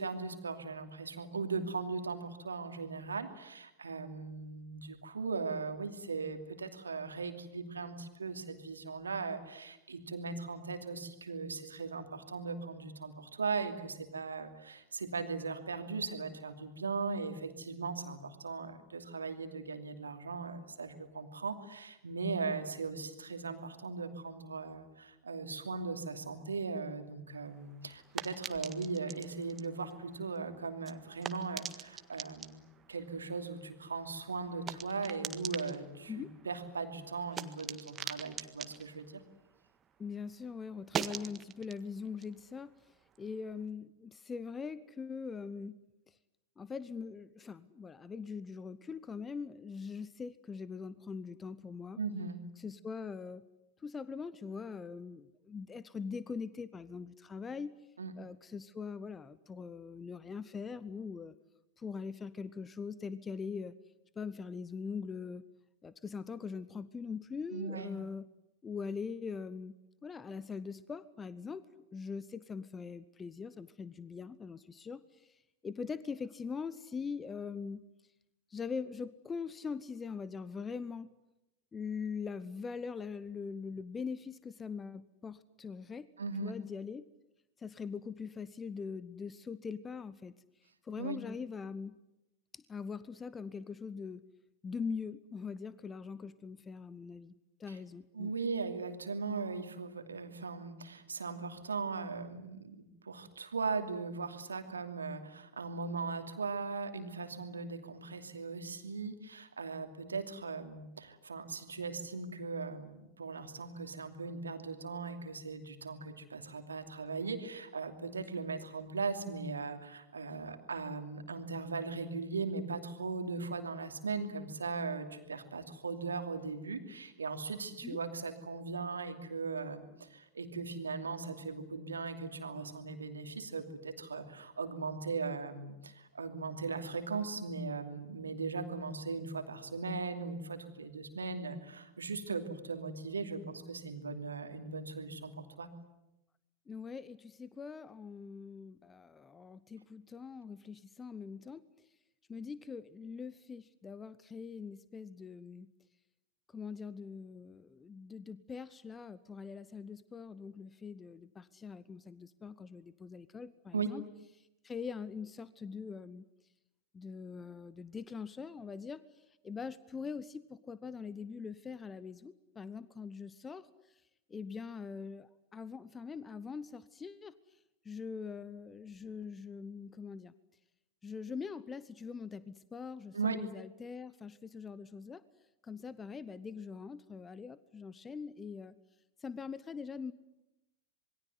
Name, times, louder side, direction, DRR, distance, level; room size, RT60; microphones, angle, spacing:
voice 1, 0.0-39.2 52.0-52.4 58.0-58.1 67.5-67.9 86.2-86.5 91.0-91.2 97.7-97.8 98.1-145.3 145.6-145.7 163.7-163.9 183.1-183.4, right 4 dB, 75° right, 6 dB, 2.7 m, -38 dB
sound 1, 27.3-40.1 40.4-43.6, right 8 dB, 25° right, 1.7 m, -45 dB
voice 2, 40.0-42.7 43.2-45.8 46.1-46.2 46.6-52.0 52.6-53.5 53.8-57.7 58.2-61.4 61.8-63.7 64.2-65.4 65.8-68.2 68.6-69.7 70.0-71.6 71.9-77.8 78.5-81.1 81.7-86.1 86.4-87.0 87.6-90.3 90.8-92.0 92.5-94.2 94.6-97.3 97.6-98.3 127.8-128.0 146.7-151.6 152.3-155.7 156.5-164.0 164.4-166.2 166.9-173.7 174.3-177.3 177.8-180.3 181.0-185.2 185.6-188.7 189.2-190.1, left 5 dB, 15° left, 17 dB, 1.0 m, -42 dB
27.0 x 22.0 x 9.5 m, 0.92 s
figure-of-eight pair, 90°, 0 cm